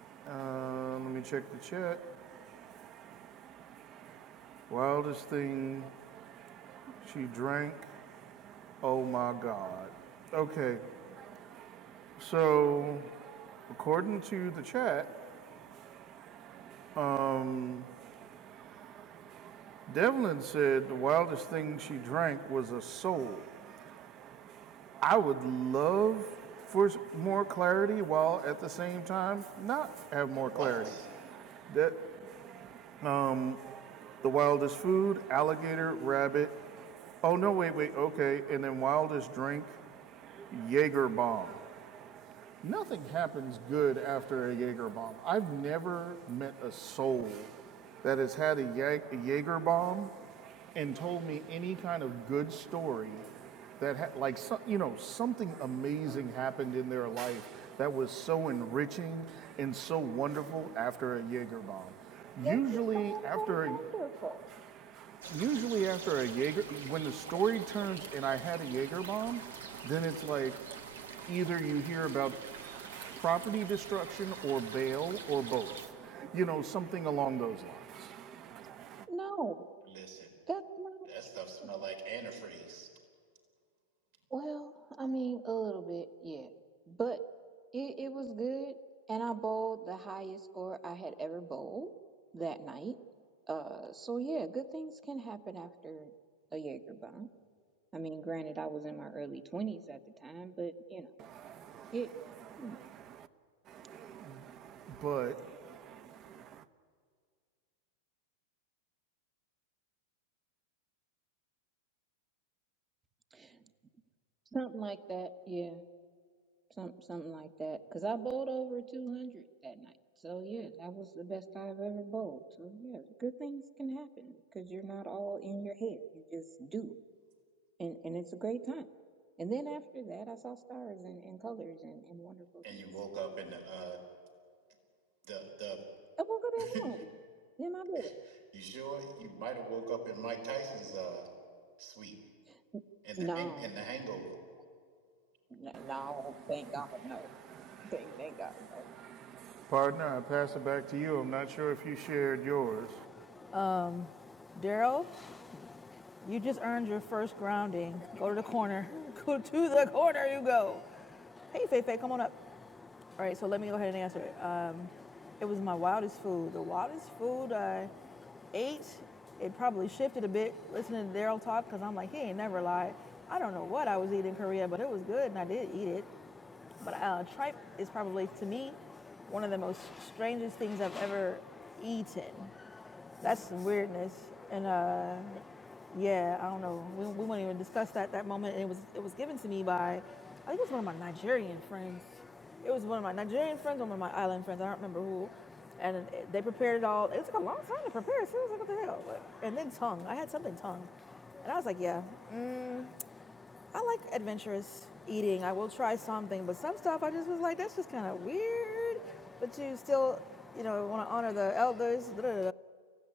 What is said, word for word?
Um, let me check the chat. Wildest thing she drank. Oh my God. Okay. So, according to the chat, um, Devlin said the wildest thing she drank was a soul. I would love for more clarity while at the same time not have more clarity. That um, the wildest food, alligator, rabbit. Oh no, wait, wait, okay. And then wildest drink, Jaeger bomb. Nothing happens good after a Jaeger bomb. I've never met a soul that has had a, Jag- a Jaeger bomb and told me any kind of good story that ha- like so, you know something amazing happened in their life that was so enriching and so wonderful after a Jaeger bomb. Usually after a, usually after a Jaeger, when the story turns and I had a Jaeger bomb, then it's like either you hear about property destruction or bail or both. You know, something along those lines. No, Listen, that's not. that stuff smell like antifreeze. Well, I mean, a little bit, yeah. But it, it was good, and I bowled the highest score I had ever bowled that night. Uh, so yeah, good things can happen after a Jaeger bomb. I mean, granted, I was in my early twenties at the time, but you know, it. You know. But Something like that, yeah. Some, something like that. Because I bowled over two hundred that night. So, yeah, that was the best I've ever bowled. So, yeah, good things can happen because you're not all in your head. You just do. And and it's a great time. And then after that, I saw stars and, and colors and, and wonderful And you things. woke up in the uh the the I woke up at home in my bed. you sure you might have woke up in Mike Tyson's uh suite in the hang in the No, hangover. no, no, thank God, no. Thank, thank God, no. partner, I pass it back to you. I'm not sure if you shared yours. Daryl, you just earned your first grounding. Go to the corner. Go to the corner you go. Hey, Faye Faye, come on up. All right, so let me go ahead and answer it. Um, it was my wildest food. The wildest food I ate, it probably shifted a bit listening to Daryl talk because I'm like, he ain't never lied. I don't know what I was eating in Korea, but it was good and I did eat it. But uh, tripe is probably, to me, one of the most strangest things I've ever eaten. That's some weirdness. And uh, yeah, I don't know. We, we won't even discuss that that moment. And it was it was given to me by, I think it was one of my Nigerian friends. It was one of my Nigerian friends or one of my island friends. I don't remember who. And it- they prepared it all. It took a long time to prepare. So I was like, what the hell? But, and then tongue. I had something tongue. And I was like, yeah, I like adventurous eating. I will try something, but some stuff I just was like, that's just kind of weird. But you still, you know, want to honor the elders. Da, da, da.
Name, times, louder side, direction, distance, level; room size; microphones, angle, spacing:
voice 1, 0.0-30.8 31.1-63.8 64.8-79.1 101.2-101.9 102.5-103.3 103.7-105.3 145.7-145.9 147.1-147.9 148.5-153.1, right 8 dB, 40° right, 1.2 m, -34 dB
voice 2, 30.4-31.1 79.9-80.3 81.1-82.9 132.6-134.0 135.2-135.8 136.6-136.8 138.0-138.1 138.5-141.3 141.8-142.1 143.0-144.4, right 6 dB, 65° right, 4.3 m, -41 dB
voice 3, 62.4-64.5 78.6-78.7 79.1-79.7 80.5-81.1 81.6-81.9 84.3-86.5 86.9-87.2 87.7-88.8 89.1-91.9 92.3-93.0 93.5-96.1 96.5-97.3 97.9-101.1 101.9-102.1 102.6-102.8 114.5-115.8 116.8-119.9 120.2-127.0 127.8-128.9 129.4-132.8 136.2-137.0 137.6-138.2 142.5-142.8 143.2-143.7 145.5-147.3 147.8-148.8, right 4 dB, 20° right, 1.3 m, -39 dB
sound 1, 65.2-75.9, right 6 dB, 85° right, 1.6 m, -46 dB
voice 4, 152.7-212.5, left 3 dB, 10° left, 0.6 m, -35 dB
29.0 x 16.0 x 9.9 m
hypercardioid pair, 110°, 0 cm